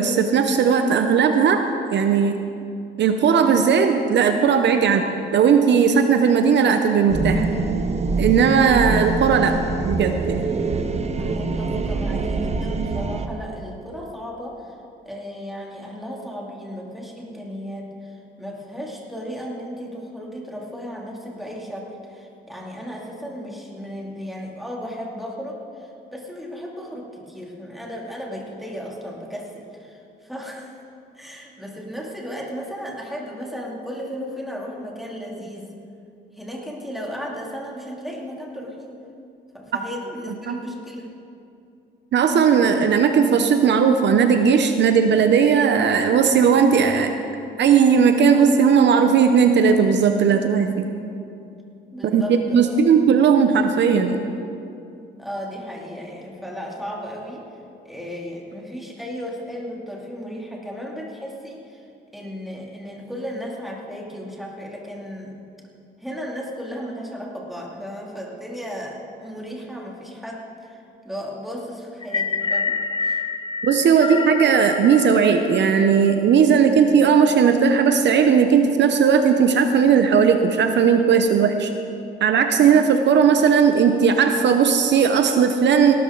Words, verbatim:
بس في نفس الوقت أغلبها يعني القرى بالذات، لا القرى بعيدة عنها. لو انتي ساكنة في المدينة لا هتبقي مرتاحة، إنما القرى لا بجد. متفقة معاكي جدا بصراحة. لا القرى صعبة، آه، يعني أهلها صعبين، ما فيهاش إمكانيات، ما فيهاش طريقة إن انتي تخرجي ترفهي عن نفسك بأي شكل. يعني أنا أساسا مش من ال- يعني اه بحب أخرج، بس مش بحب أخرج كتير. أنا أنا بيتوتية أصلا، بكسل. ف بس في نفس الوقت مثلا احب مثلا كل فين وفين اروح مكان لذيذ. هناك انت لو قاعده سنه مش هتلاقي مكان تروحيه. ف- فهي دي بالنسبه لي مشكله. احنا اصلا الاماكن في الصيف معروفه، نادي الجيش، نادي البلديه. بصي هو انت اي مكان، بصي هم معروفين اتنين تلاته بالظبط اللي هتروحي فيه، فانت بالظبط اه. بصيهم كلهم حرفيا. اه دي حقيقه يعني، فلا صعب قوي. إيه مفيش اي وسائل للترفيه مريحه. كمان بتحسي ان ان كل الناس عارفاكي ومش عارفه إيه، لكن هنا الناس كلها ملهاش علاقه ببعض، فاهمه؟ فالدنيا مريحه، مفيش حد لو باصص في حياتك، فاهمه؟ بصي هو دي حاجه ميزه وعيب. يعني ميزه انك انت اه ماشيه مرتاحه، بس عيب انك انت في نفس الوقت انت مش عارفه مين اللي حواليك، ومش عارفه مين كويس والوحش. على عكس هنا في القرى مثلا انت عارفه، بصي اصل فلان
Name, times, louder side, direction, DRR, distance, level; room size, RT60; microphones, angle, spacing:
voice 1, 0.0-1.6 1.9-2.4 3.0-5.0 5.3-7.4 8.2-9.6 9.8-10.5 40.5-40.6 42.1-47.1 47.6-50.9 52.0-52.2 52.5-54.2 73.6-81.7 82.2-85.9, right 6 dB, 65° right, 6 dB, 0.8 m, -17 dB
sound 1, 7.1-13.3, right 3 dB, 35° right, 0.9 m, -24 dB
voice 2, 11.2-14.7 15.0-30.7 31.1-35.7 36.4-39.0 39.5-41.1 51.9-52.8 55.2-57.4 57.8-61.8 62.1-65.4 66.0-73.2 74.0-74.1, equal, ahead, -3 dB, 2.9 m, -35 dB
sound 2, 72.0-76.3, left 5 dB, 25° left, 0.5 m, -27 dB
17.5 x 12.5 x 4.0 m, 2.6 s
cardioid pair, 90°, 20 cm